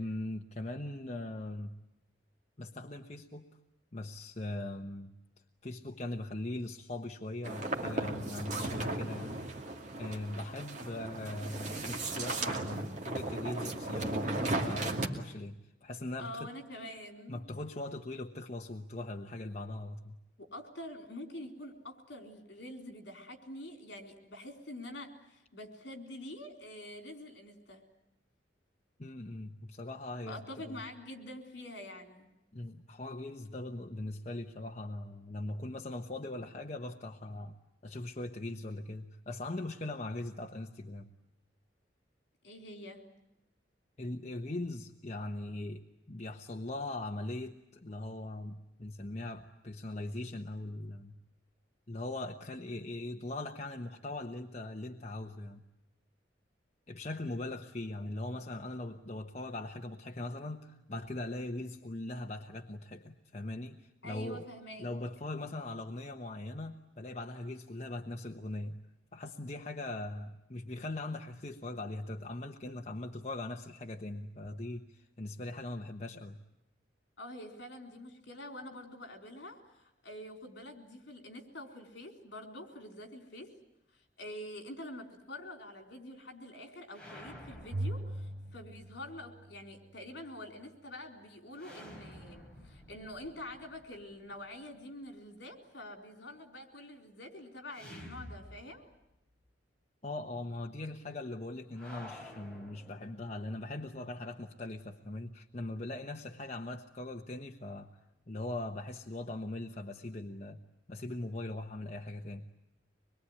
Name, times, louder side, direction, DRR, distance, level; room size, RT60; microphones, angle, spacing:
voice 1, 0.0-1.8 2.6-3.5 3.9-5.2 5.6-9.5 10.0-16.5 17.3-20.2 29.0-30.4 30.7-30.8 32.5-37.5 37.8-41.1 44.0-51.1 51.9-55.6 56.9-64.4 64.8-68.8 69.1-76.4 100.0-107.9 108.3-110.6 110.9-112.5, left 2 dB, 35° left, 2 dB, 1.0 m, -40 dB
Sailing Ambience - Low Wind, 7.4-15.1, right 2 dB, 40° right, 2.4 m, -36 dB
voice 2, 16.2-17.4 20.4-27.9 30.3-32.3 42.4-43.0 64.0-64.9 77.2-83.5 83.9-98.9, left 1 dB, 65° left, 5 dB, 4.1 m, -46 dB
sound 1, 86.9-88.9 91.5-94.5 97.7-99.1 99.4-99.5 101.7-103.5, left 1 dB, 5° left, 4.1 m, -51 dB
Bowed string instrument, 87.7-90.1, right 1 dB, 85° right, 1.5 m, -40 dB
25.0 x 22.5 x 9.7 m, 0.88 s
head